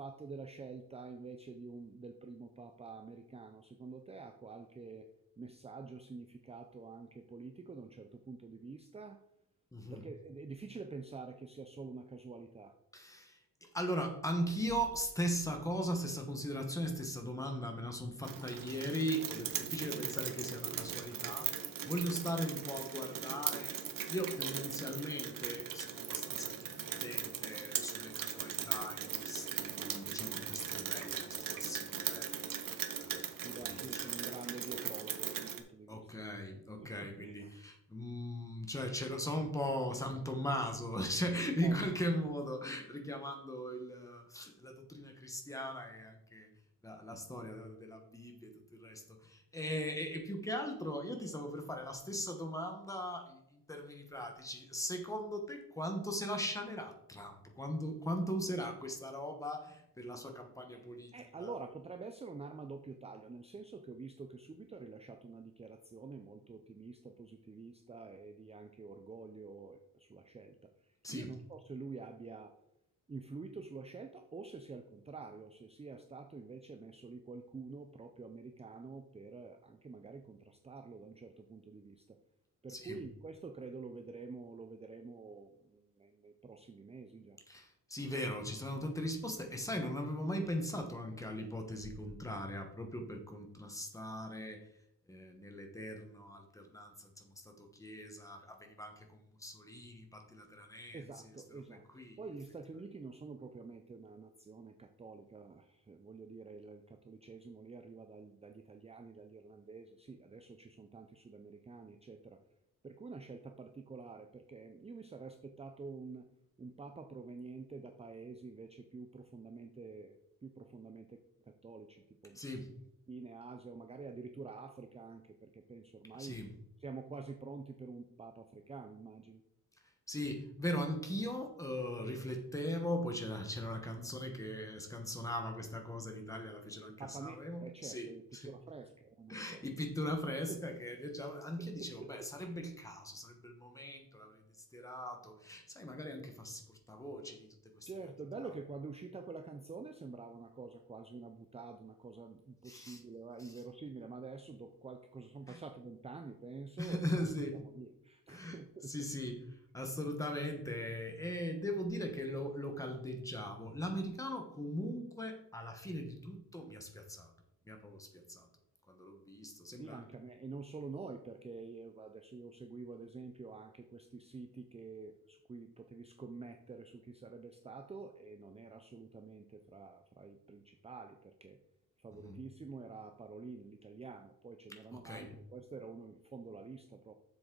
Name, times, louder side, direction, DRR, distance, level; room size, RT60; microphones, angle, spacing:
voice 1, 0.0-5.1 5.4-9.2 9.9-12.8 33.4-36.1 36.5-37.7 41.6-41.7 43.0-43.2 60.8-60.9 61.1-72.6 73.1-82.2 82.6-87.4 100.9-101.8 102.2-112.4 112.8-116.3 116.6-120.2 120.4-122.4 123.1-126.4 126.8-129.4 137.0-139.8 140.5-140.6 141.6-142.5 147.9-159.1 169.8-181.6 182.0-187.1, right 4 dB, 20° right, 7 dB, 0.4 m, -48 dB
voice 2, 9.7-10.1 12.9-21.5 21.8-23.7 24.1-26.6 26.9-32.5 33.0-33.2 33.6-34.1 35.9-46.5 46.8-61.1 61.4-61.5 71.0-71.3 82.7-83.0 87.5-94.6 95.1-102.2 122.3-122.7 126.1-126.5 130.1-138.5 139.3-144.4 144.7-147.5 147.8-148.1 148.4-148.5 152.6-153.0 153.4-153.6 155.5-155.6 156.8-157.6 158.3-159.4 159.7-167.3 167.7-168.5 168.9-170.1 182.1-182.4 184.7-185.3, equal, 10° left, 4 dB, 1.2 m, -39 dB
Rain, 18.2-35.6, right 9 dB, 70° right, 1.0 m, -39 dB
8.0 x 7.2 x 3.8 m, 0.80 s
wide cardioid pair, 165°, 35 cm